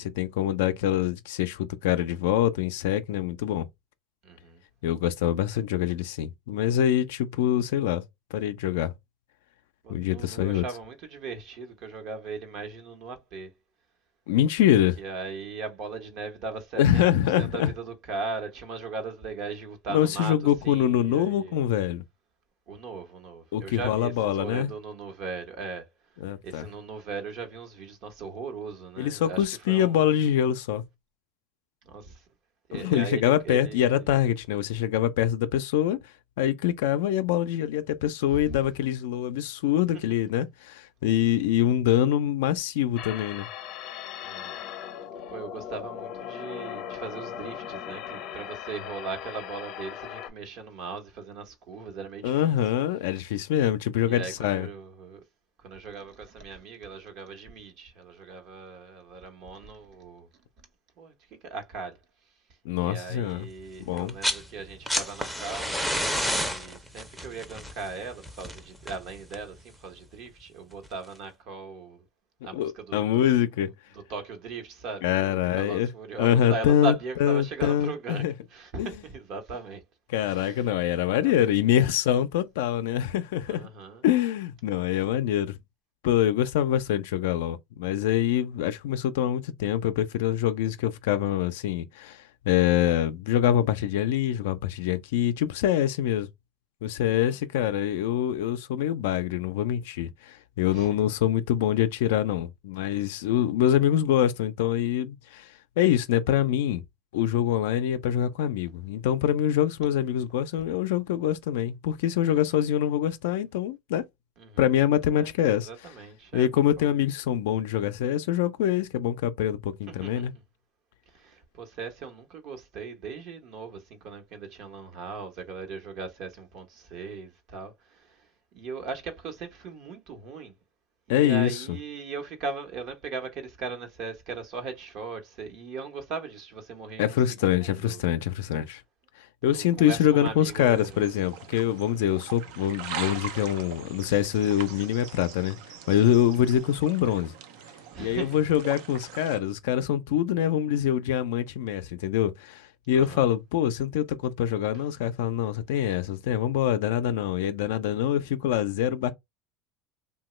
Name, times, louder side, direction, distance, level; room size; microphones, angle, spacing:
voice 1, 0.0-3.7 4.8-8.0 8.3-8.9 9.9-10.6 14.3-15.0 16.8-17.7 19.9-22.0 23.5-24.7 26.2-26.6 29.0-30.8 32.7-36.0 36.4-43.5 52.2-54.7 62.7-63.5 63.8-64.2 72.5-73.7 75.0-75.9 76.2-77.0 77.2-78.3 78.8-78.9 80.1-83.6 84.0-85.5 86.0-96.3 96.8-106.8 107.1-114.0 114.6-115.7 116.3-120.3 131.1-131.8 137.0-138.8 139.2-145.6 145.9-147.3 148.0-159.1, left 11 dB, 90° left, 0.3 m, -25 dB
voice 2, 4.2-4.6 9.8-13.5 15.0-17.0 17.4-20.3 20.6-21.6 22.7-25.9 26.4-30.0 31.8-32.2 32.7-34.2 38.3-38.6 44.2-44.6 45.3-52.6 54.0-55.2 55.6-60.7 61.0-61.1 61.4-62.0 62.7-65.8 66.3-72.1 72.4-73.3 73.9-78.2 78.5-79.8 80.2-80.7 81.0-81.9 83.5-84.0 97.0-97.4 100.7-100.9 112.3-112.6 114.4-114.6 115.1-116.9 119.9-120.3 121.1-130.5 131.1-138.0 139.5-141.1 147.9-148.4 152.9-153.2, right 4 dB, 60° right, 0.9 m, -38 dB
sound 1, 43.0-50.3, left 9 dB, 60° left, 0.6 m, -38 dB
sound 2, 64.0-64.5 64.7-69.6 70.8-70.9, equal, 5° right, 0.5 m, -30 dB
Close Mic Shore, 140.5-149.4, right 8 dB, 75° right, 0.5 m, -41 dB
2.9 x 2.2 x 3.0 m
supercardioid pair, 115°, 0 cm